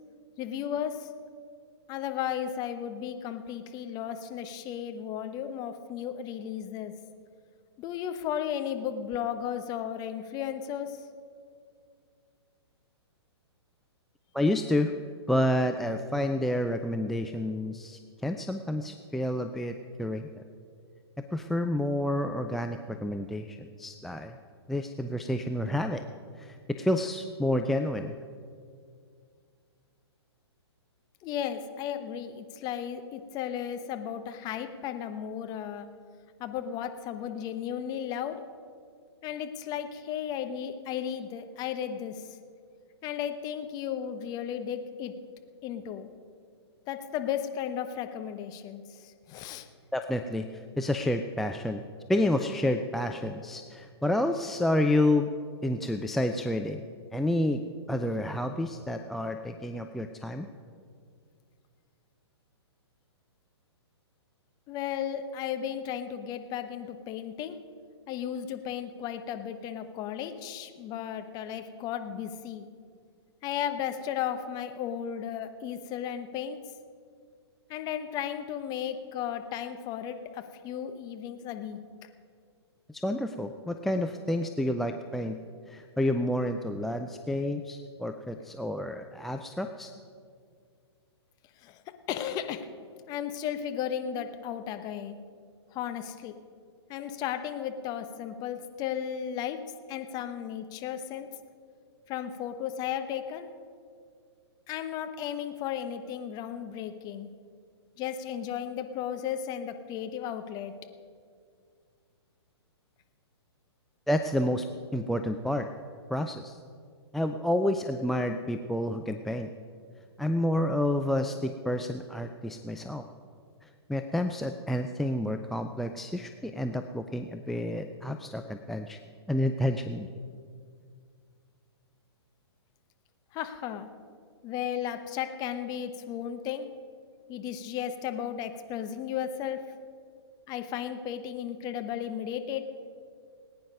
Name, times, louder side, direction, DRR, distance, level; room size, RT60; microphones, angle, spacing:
voice 1, 0.4-1.1 1.9-6.9 7.8-11.0 31.2-35.9 36.4-38.4 39.2-42.4 43.0-45.1 45.6-46.1 46.9-49.7 64.7-67.6 68.1-72.7 73.4-76.6 77.7-81.8 91.6-91.8 92.1-92.6 93.1-95.2 95.7-96.3 96.9-99.6 99.9-101.3 102.1-103.5 104.7-107.3 108.0-110.7 133.3-133.9 134.4-136.7 137.3-139.6 140.5-142.6, left 9 dB, 30° left, 8 dB, 1.0 m, -34 dB
voice 2, 14.3-14.9 15.3-20.3 21.2-24.4 24.7-26.0 26.4-28.1 49.9-51.8 52.1-55.3 55.6-56.8 57.1-57.6 57.9-60.5 83.0-85.4 85.7-89.9 114.1-114.7 114.9-115.7 116.1-116.6 117.1-119.5 120.2-123.1 123.6-129.0 129.3-130.1, left 1 dB, ahead, 5 dB, 0.4 m, -29 dB
19.5 x 9.5 x 5.3 m, 2.2 s
figure-of-eight pair, 120°, 14 cm